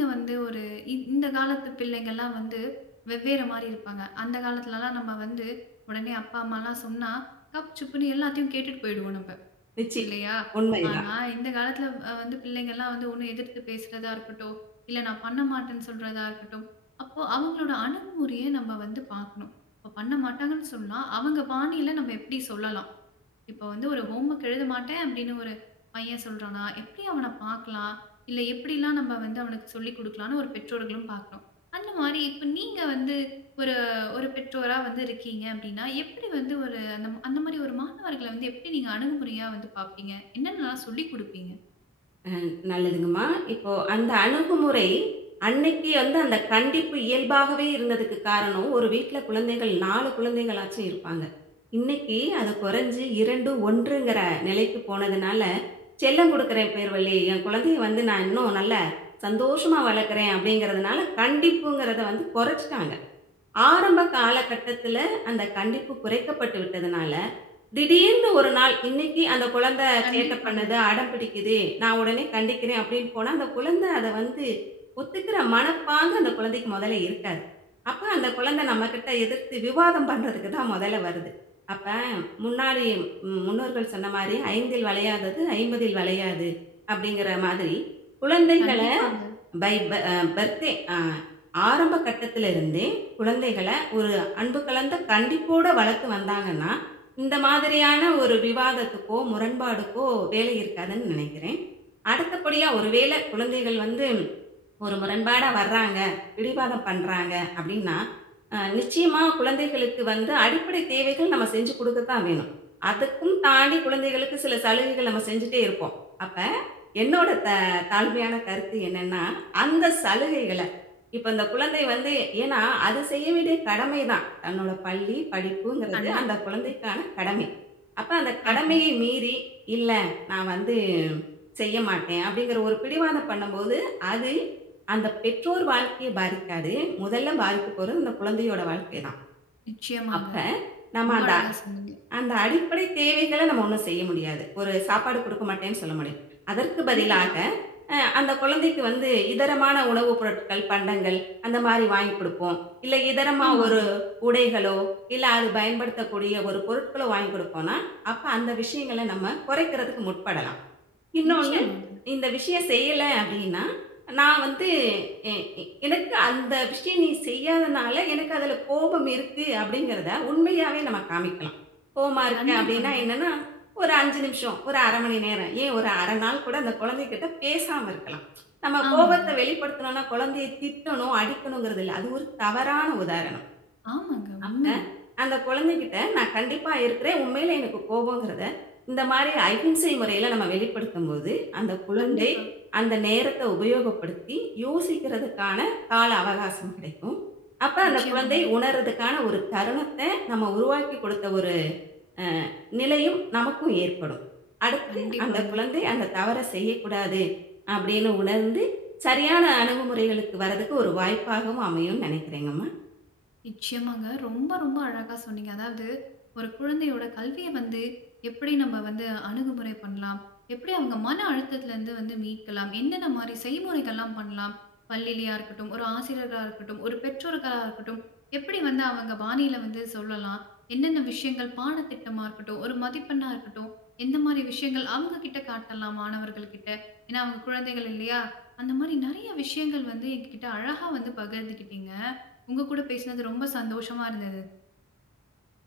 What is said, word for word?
வந்து ஒரு இ- இந்த காலத்து பிள்ளைங்கள்லாம் வந்து வெவ்வேறு மாதிரி இருப்பாங்க. அந்த காலத்துலலாம் நம்ம வந்து உடனே அப்பா அம்மாலாம் சொன்னா கப் சுப்புன்னு எல்லாத்தையும் கேட்டுட்டு போயிடுவோம் நம்ம. நிச்சயம். இல்லையா? உண்மைதான். ஆனா இந்த காலத்துல அ வந்து பிள்ளைங்கலாம் வந்து ஒண்ணு எதிர்த்து பேசுறதா இருக்கட்டும், இல்ல நான் பண்ண மாட்டேன்னு சொல்றதா இருக்கட்டும். அப்போ அவங்களோட அணுகுமுறைய நம்ம வந்து பார்க்கணும். இப்ப பண்ண மாட்டாங்கன்னு சொன்னா, அவங்க பாணியில நம்ம எப்படி சொல்லலாம்? இப்ப வந்து ஒரு ஹோம் ஒர்க் எழுத மாட்டேன் அப்படின்னு ஒரு பையன் சொல்றானா, எப்படி அவன பார்க்கலாம்? இல்ல எப்படிலாம் நம்ம வந்து அவனுக்கு சொல்லிக் குடுக்கலாம்ன்னு ஒரு பெற்றோர்களும் பார்க்கணும். அந்த மாரி இப்ப நீங்க வந்து ஒரு ஒரு பெற்றோரா வந்து இருக்கீங்க அப்படின்னா, எப்படி வந்து ஒரு அந்த அந்த மாரி ஒரு மாணவர்கள வந்து எப்படி நீங்க அணுகுமுறையா வந்து பார்ப்பீங்க? என்னென்னலாம் சொல்லிக் குடுப்பீங்க? அ நல்லதுங்கம்மா. இப்போ அந்த அணுகுமுறை அன்னைக்கு வந்து அந்த கண்டிப்பு இயல்பாகவே இருந்ததுக்கு காரணம், ஒரு வீட்ல குழந்தைகள் நாலு குழந்தைகளாச்சும் இருப்பாங்க. இன்னைக்கு அது குறைஞ்சு இரண்டு, ஒன்றுங்கிற நிலைக்கு போனதுனால, செல்லம் குடுக்குறேன் பேர் வழி, என் குழந்தைய வந்து நான் இன்னும் நல்ல சந்தோஷமா வளர்க்குறேன் அப்படிங்கிறதுனால, கண்டிப்புங்கிறத வந்து குறைச்சுட்டாங்க. ஆரம்ப காலகட்டத்தில அந்த கண்டிப்பு குறைக்கப்பட்டு விட்டதுனால, திடீர்னு ஒரு நாள் இன்னைக்கு அந்த குழந்தை சேட்டை கண்டிப்பாங்க. பண்ணுது, அடம் பிடிக்குது, நான் உடனே கண்டிக்கிறேன் அப்படின்னு போனா, அந்த குழந்தை அத வந்து ஒத்துக்கிற மனப்பாங்கு அந்த குழந்தைக்கு முதல்ல இருக்காது. அப்ப அந்த குழந்தை நம்மகிட்ட எதிர்த்து விவாதம் பண்றதுக்கு தான் முதல்ல வருது. அப்ப முன்னாடி ம் முன்னோர்கள் சொன்ன மாரி "ஐந்தில் வளையாதது ஐம்பதில் வளையாது" அப்படிங்கிற மாதிரி குழந்தைகள கண்டிப்பாங்க. பை ப அ பர்த்டே அ ஆரம்ப கட்டத்தில இருந்தே குழந்தைகள ஒரு அன்பு கலந்த கண்டிப்போட வளர்த்து வந்தாங்கன்னா, இந்த மாதிரியான ஒரு விவாதத்துக்கோ, முரண்பாடுக்கோ வேலை இருக்காதுன்னு நினைக்கிறேன். அடுத்தபடியா ஒருவேளை குழந்தைகள் வந்து ஒரு முரண்பாடா வர்றாங்க, பிடிவாதம் பண்றாங்க அப்படின்னா, அ நிச்சயமா குழந்தைகளுக்கு வந்து அடிப்படை தேவைகள் நம்ம செஞ்சு குடுக்கத்தான் வேணும். அதுக்கும் தாண்டி குழந்தைகளுக்கு சில சலுகைகள் நம்ம செஞ்சுட்டே இருப்போம். அப்ப என்னோட த தாழ்மையான கருத்து என்னன்னா, அந்த சலுகைகள இப்ப இந்த குழந்தை வந்து ஏன்னா அது செய்ய வேண்டிய கடமை தான். தன்னோட பள்ளி, படிப்புங்கிறது அந்த கண்டிப்பா. குழந்தைக்கான கடமை. அப்ப அந்த ஆமா. கடமையை மீறி, "இல்ல நான் வந்து செய்ய மாட்டேன்." அப்படிங்கிற ஒரு பிடிவாதம் பண்ணும்போது, அது அந்த பெற்றோர் வாழ்க்கைய பாதிக்காது. முதல்ல பாதிக்க போறது அந்த குழந்தையோட வாழ்க்கை தான். நிச்சயமாங்க. அப்ப நம்ம ரொம்ப அந்த அழகா சொன்னீங்க. அந்த அடிப்படை தேவைகள நம்ம ஒண்ணும் செய்ய முடியாது. ஒரு சாப்பாடு குடுக்க மாட்டேன்னு சொல்ல முடியும். அதற்கு பதிலாக, கண்டிப்பா. அ அந்த குழந்தைக்கு வந்து இதரமான உணவுப் பொருட்கள், பண்டங்கள் அந்த மாரி வாங்கி குடுப்போம். இல்ல இதரமா ஒரு ஆமாங்க. உடைகளோ, இல்ல அது பயன்படுத்தக்கூடிய ஒரு பொருட்களோ வாங்கி குடுப்போம்னா, அப்ப அந்த விஷயங்கள நம்ம குறைக்கிறதுக்கு முற்படலாம். இன்னொன்னு, நிச்சயமாங்க. இந்த விஷயம் செய்யல அப்டின்னா, நான் வந்து எ எ எனக்கு அந்த விஷயம் நீ செய்யாதனால எனக்கு அதுல கோபம் இருக்கு அப்டிங்கிறத உண்மையாவே நம்ம காமிக்கலாம். கோவமா இருக்கேன் அப்டின்னா கண்டிப்பாங்க. என்னன்னா, ஒரு ஐந்து நிமிஷம், ஒரு அரை மணி நேரம், ஏன் ஒரு அரை நாள் கூட அந்த குழந்தைகிட்ட பேசாம இருக்கலாம். நம்ம கோபத்த ஆமாங்க. வெளிப்படுத்தணும்னா குழந்தைய திட்டணும், அடிக்கணுங்கிறது இல்ல. அது ஒரு தவறான உதாரணம். ஆமாங்க. அப்ப உண்மை. அந்த குழந்தைகிட்ட நான் கண்டிப்பா இருக்கிறேன். உன் மேல எனக்கு கோபம்ங்கிறத, இந்த மாரி அகிம்சை முறையில நம்ம வெளிப்படுத்தும்போது, அந்த குழந்தை கண்டிப்பா. அந்த நேரத்த உபயோகப்படுத்தி யோசிக்கிறதுக்கான கால அவகாசம் கிடைக்கும். அப்ப அந்த குழந்தை நிச்சயமாங்க. உணர்றதுக்கான ஒரு தருணத்த நம்ம உருவாக்கி கொடுத்த ஒரு அ நிலையும் நமக்கும் ஏற்படும். அடுத்து அந்த கண்டிப்பாங்க. குழந்தை அந்த தவற செய்யக்கூடாது அப்படின்னு உணர்ந்து, சரியான அணுகுமுறைகளுக்கு வரதுக்கு ஒரு வாய்ப்பாகவும் அமையும்னு நெனைக்கிறேங்கம்மா. நிச்சயமாங்க. ரொம்ப, ரொம்ப அழகா சொன்னீங்க. அதாவது ஒரு குழந்தையோட கல்விய வந்து எப்படி நம்ம வந்து அணுகுமுறை பண்ணலாம்? எப்படி அவங்க மன அழுத்தத்திலருந்து வந்து மீட்கலாம்? என்னென்ன மாரி செய்முறைகள்லாம் பண்ணலாம்? பள்ளியிலயா இருக்கட்டும், ஒரு ஆசிரியர்களா இருக்கட்டும், ஒரு பெற்றோர்களா இருக்கட்டும், எப்படி வந்து அவங்க பாணியில வந்து சொல்லலாம்? என்னென்ன விஷயங்கள் பாடத்திட்டமா இருக்கட்டும், ஒரு மதிப்பெண்ணா இருக்கட்டும், எந்த மாரி விஷயங்கள் அவங்க கிட்ட காட்டலாம் மாணவர்கள் கிட்ட? ஏன்னா அவங்க குழந்தைகள் இல்லையா? அந்த மாரி நெறைய விஷயங்கள் வந்து எங்ககிட்ட அழகா வந்து பகிர்ந்துக்கிட்டீங்க. உங்க கூட பேசினது ரொம்ப சந்தோஷமா இருந்தது.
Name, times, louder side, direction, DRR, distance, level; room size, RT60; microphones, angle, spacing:
voice 1, 0.0-2.7 3.1-5.6 5.9-7.2 7.5-9.3 10.0-10.4 10.8-14.5 14.9-16.6 17.0-19.5 20.0-22.8 23.5-25.6 25.9-28.0 28.3-31.2 31.7-33.3 33.6-41.6 70.0-70.8 88.6-89.3 125.9-126.2 126.6-126.7 128.4-128.8 139.7-140.4 141.0-142.0 146.9-147.4 153.4-153.9 161.2-162.0 172.3-173.1 178.8-179.3 183.8-184.9 192.0-192.5 197.8-198.5 204.9-205.6 213.4-216.0 216.4-217.9 218.2-220.2 220.5-224.5 224.9-228.0 228.3-230.4 230.7-233.7 234.0-236.8 237.1-238.3 238.6-242.2 242.5-244.5, left 3 dB, 70° left, 8 dB, 1.0 m, -30 dB
voice 2, 10.5-11.0 42.2-45.1 45.4-51.3 51.7-55.6 56.0-58.9 59.2-62.9 63.5-67.3 67.7-74.6 75.0-77.4 77.8-81.2 81.7-86.5 86.9-87.8 88.2-89.1 89.5-91.2 91.5-96.8 97.2-101.6 102.0-104.3 104.8-108.1 108.5-112.4 112.8-115.9 116.2-116.6 116.9-120.7 121.1-127.4 128.0-129.4 129.7-131.2 131.6-134.4 134.9-139.1 140.1-140.6 140.9-141.4 142.1-146.1 146.5-147.6 147.9-152.6 152.8-160.5 161.1-161.7 162.1-163.7 164.1-171.5 172.0-173.4 173.8-178.2 178.6-183.4 184.6-184.8 185.2-188.5 188.9-192.3 192.7-197.2 197.6-201.7 202.2-204.2 204.6-207.3 207.7-208.7 209.0-212.7, right 1 dB, 10° right, 2 dB, 1.5 m, -24 dB
18.5 x 7.9 x 3.7 m, 0.84 s
head